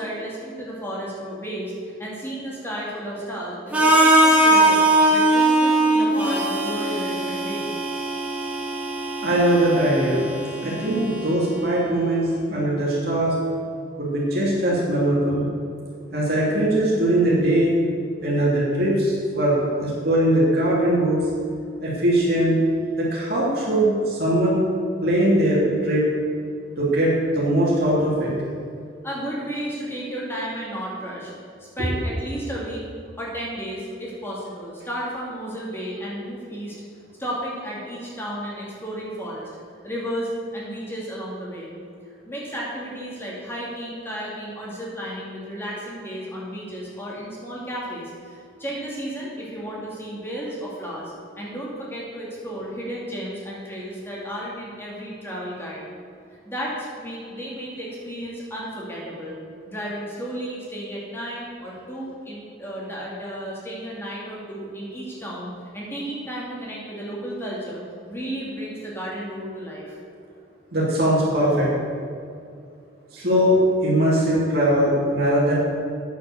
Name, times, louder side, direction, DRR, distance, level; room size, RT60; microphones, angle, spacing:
voice 1, 0.0-1.7 2.0-4.8 5.1-7.6 29.0-31.3 31.8-32.8 33.2-36.7 37.2-39.5 39.8-41.7 42.2-55.8 56.4-59.4 59.7-67.8 68.1-70.0, equal, 10° left, -5 dB, 2.6 m, -33 dB
Harmonica, 3.7-11.6, right 1 dB, 5° right, 1.8 m, -20 dB
voice 2, 9.2-10.2 10.6-13.3 14.0-15.5 16.1-17.7 18.2-21.2 21.8-22.6 23.0-24.6 25.0-26.0 26.8-28.3 31.8-31.9 70.7-71.7 73.1-75.5, right 1 dB, 55° right, -6 dB, 2.8 m, -20 dB
9.4 x 8.2 x 6.9 m, 2.4 s
head